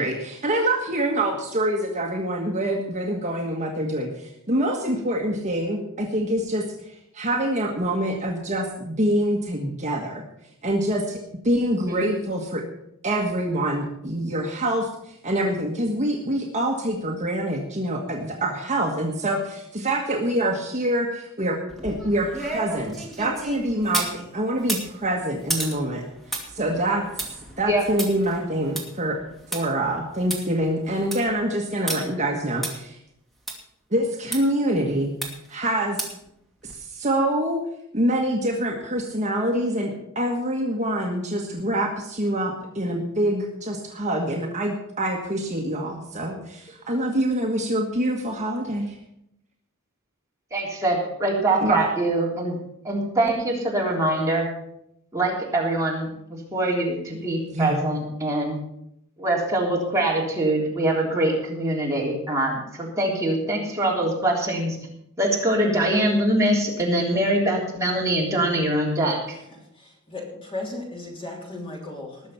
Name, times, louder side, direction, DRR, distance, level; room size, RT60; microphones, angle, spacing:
voice 1, 0.0-6.7 7.1-10.2 10.6-11.2 11.4-12.6 13.0-21.6 21.8-26.0 26.5-27.0 27.6-29.2 29.5-33.0 33.9-36.0 36.6-37.6 37.9-49.0 51.6-51.8 57.5-57.8, right 1 dB, 35° right, 1 dB, 1.6 m, -25 dB
sound 1, 21.7-24.2 24.6-29.6 30.0-30.1 30.3-30.4 30.8-31.3 31.9-32.0 32.6-32.7 33.5-33.6 34.3-34.4 35.2-35.5 36.0-36.3 36.7-36.8, right 2 dB, ahead, 2.4 m, -32 dB
voice 2, 50.5-52.6 52.8-54.5 55.1-58.6 59.2-64.8 65.2-69.4, right 1 dB, 15° right, -3 dB, 3.5 m, -23 dB
voice 3, 69.3-69.6 70.1-72.2, left 2 dB, 25° left, -1 dB, 3.2 m, -35 dB
19.5 x 6.9 x 5.8 m, 0.78 s
head